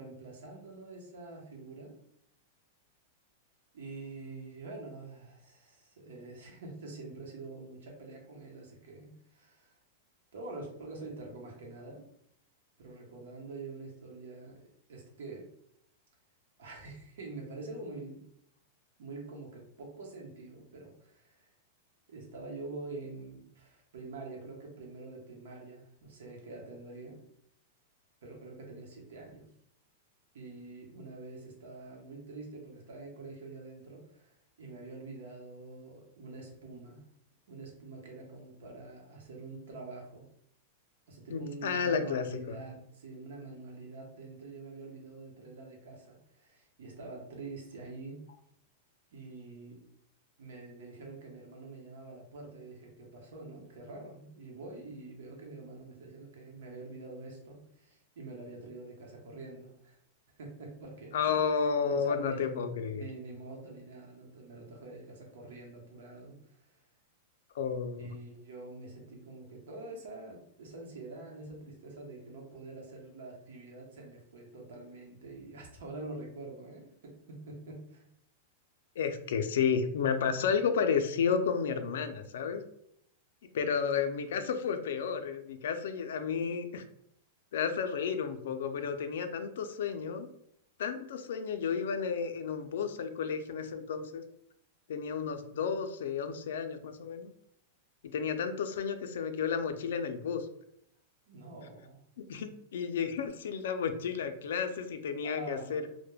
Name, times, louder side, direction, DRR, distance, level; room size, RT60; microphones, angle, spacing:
voice 1, 0.0-2.0 3.7-9.8 10.3-12.1 12.8-15.5 16.6-18.2 19.0-21.5 22.1-27.2 28.2-29.5 30.3-37.0 37.5-40.3 41.1-48.2 49.1-49.8 50.4-60.0 60.4-61.4 61.8-66.8 68.0-78.1 101.3-102.0 105.2-105.9, right 3 dB, 75° right, 0 dB, 0.8 m, -46 dB
voice 2, 41.3-42.6 61.1-63.0 67.5-68.1 79.0-82.6 83.5-86.8 87.5-90.3 90.8-94.2 94.9-97.3 98.1-100.5 102.3-105.8, left 6 dB, 75° left, 8 dB, 0.3 m, -32 dB
2.2 x 2.1 x 3.1 m, 0.71 s
supercardioid pair, 170°, 0 cm